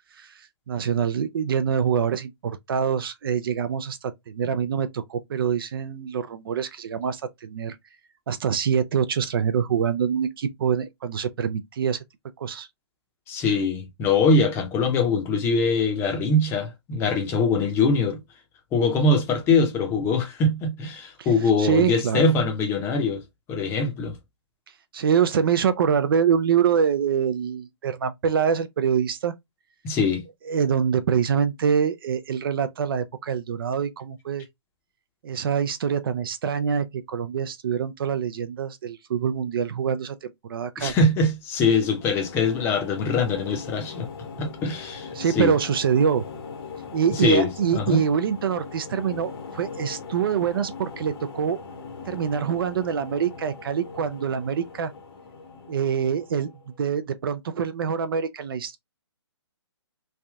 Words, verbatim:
Nacional lleno de jugadores importados. Eh, llegamos hasta tener, a mí no me tocó, pero dicen los rumores que llegamos hasta tener hasta siete, ocho extranjeros jugando en un equipo en- cuando se permitía ese tipo de cosas. Sí, no, y acá en Colombia jugó inclusive Garrincha. Garrincha jugó en el Junior. Jugó como dos partidos, pero jugó. Jugó Sí, Di claro. Stéfano en Millonarios, por ejemplo. Sí, usted me hizo acordar de, de un libro de, del- de Hernán Peláez, el periodista, Sí, eh, donde precisamente eh, él relata la época del Dorado y cómo fue esa historia tan extraña de que Colombia estuvieron todas las leyendas del fútbol mundial jugando esa temporada acá. sí, súper, es que es- la verdad es muy random, es muy extraño. Sí, pero Sí, sucedió. Y, y, sí, y, ajá. y Willington Ortiz terminó, fue, estuvo de buenas porque le tocó terminar jugando en el América de Cali cuando el América, eh, el- de, de pronto fue el mejor América en la historia.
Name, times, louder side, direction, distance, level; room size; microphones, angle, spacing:
voice 1, 0.1-7.8 8.3-12.0 12.4-12.7 21.2-21.3 21.6-22.3 24.9-29.3 30.5-34.5 35.2-40.9 45.1-46.2 46.9-51.6 52.1-54.9 55.7-56.5 56.8-58.8, right 7 dB, 50° right, 0.4 m, -25 dB
voice 2, 13.3-18.2 18.7-23.2 23.5-24.2 29.8-30.2 40.8-44.1 44.4-45.5 47.1-48.0, left 3 dB, 15° left, 0.7 m, -23 dB
Ghost Transition, 41.6-56.9, left 5 dB, 55° left, 0.9 m, -40 dB
3.2 x 2.6 x 2.3 m
hypercardioid pair, 150°, 15 cm